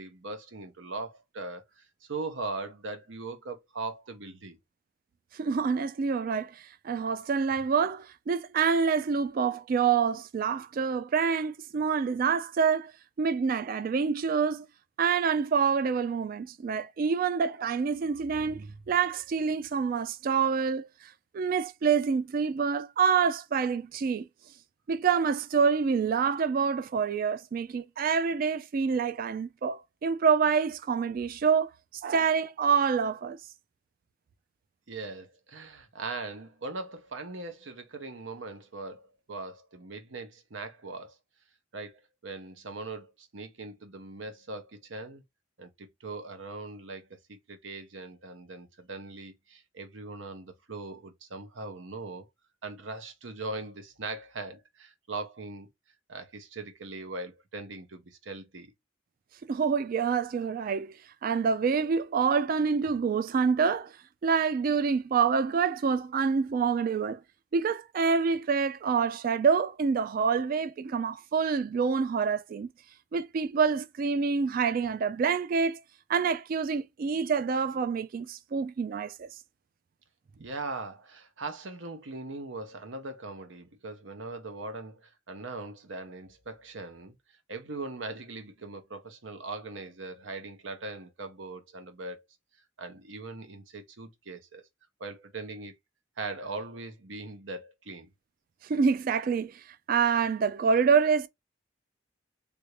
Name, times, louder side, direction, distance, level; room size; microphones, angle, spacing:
voice 1, 0.0-4.6 34.9-41.2 41.7-45.2 45.6-52.3 52.6-55.7 56.1-58.7 80.4-87.1 87.5-92.2 92.8-94.6 95.0-95.8 96.2-98.1, right 3 dB, 85° right, 0.8 m, -40 dB
voice 2, 5.3-12.9 13.2-14.7 15.0-24.3 24.9-31.7 32.0-33.4 59.5-60.9 61.2-63.9 64.2-67.2 67.5-72.7 73.1-75.8 76.1-79.3 98.6-99.6 99.9-101.3, right 6 dB, 50° right, 0.3 m, -27 dB
3.4 x 2.6 x 3.1 m
head